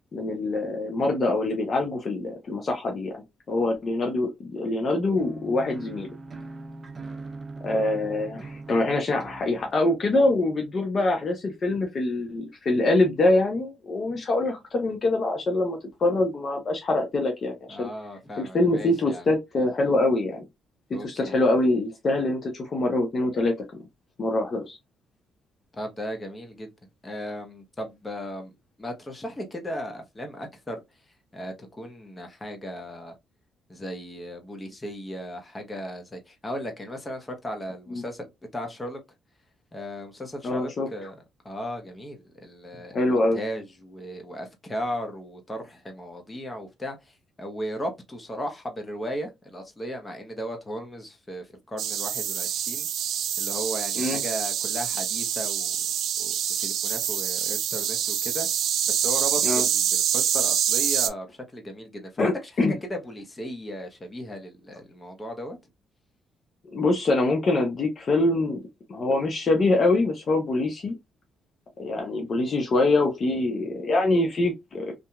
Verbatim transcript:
من المرضى او اللي بيتعالجوا في ال- في المصحه دي يعني. هو ليوناردو ليوناردو وواحد زميله. آه كانوا رايحين عشان يح- يحققوا كده، وبتدور بقى احداث الفيلم في ال... في القالب ده يعني. ومش هقول لك اكتر من كده بقى عشان لما تتفرج ما بقاش حرقت لك يعني، عشان اه فاهمك، الفيلم فيه ماشي يعني. تويستات حلوه قوي يعني. فيه تويستات اوكي. حلوه قوي، يستاهل ان انت تشوفه مره واثنين وثلاثه كمان، مش مره واحده بس. طب ده جميل جدا. آم، طب آم، ما ترشح لي كده افلام اكثر، آه، تكون حاجة زي بوليسية، حاجة زي اقول لك يعني مثلا اتفرجت على المسلسل بتاع شارلوك. آه، مسلسل اه شارلوك شفت. اه آه، جميل ال- حلو قوي. المونتاج و- وافكار وطرح مواضيع وبتاع، وربطه صراحة بالرواية الأصلية، مع إن دوت هولمز في, في القرن الواحد والعشرين، اللي هو يعني حاجة كلها حديثة و... و- وتليفونات وإنترنت وكده، بس هو ربطه اه بال... بالقصة الأصلية بشكل جميل جدا. فما عندكش حاجة كده بوليسية شبيهة لل... للموضوع دوت؟ بص انا ممكن اديك فيلم هو مش شبيه قوي بس هو بوليسي، يعني بوليسي شويه، وفي يعني في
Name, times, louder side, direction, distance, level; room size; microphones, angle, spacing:
voice 1, 0.1-6.1 7.6-17.9 18.4-20.4 20.9-23.5 24.2-24.8 37.9-38.0 40.4-40.9 42.9-43.4 54.0-54.2 59.4-59.6 62.2-62.7 66.6-68.6 68.9-71.0 71.8-74.9, left 2 dB, 45° left, 0.6 m, -24 dB
sound 1, 5.1-9.7, right 3 dB, 30° right, 0.7 m, -41 dB
voice 2, 17.7-19.3 20.9-21.4 25.7-26.7 27.0-28.5 28.8-30.8 31.3-33.1 33.7-38.3 38.5-39.0 39.7-41.2 41.4-52.9 53.4-55.9 56.2-58.5 58.9-62.5 62.8-65.6, equal, 20° left, 0.9 m, -36 dB
sound 2, 51.8-61.1, right 9 dB, 75° right, 0.3 m, -26 dB
2.8 x 2.6 x 2.2 m
cardioid pair, 90°, 0 cm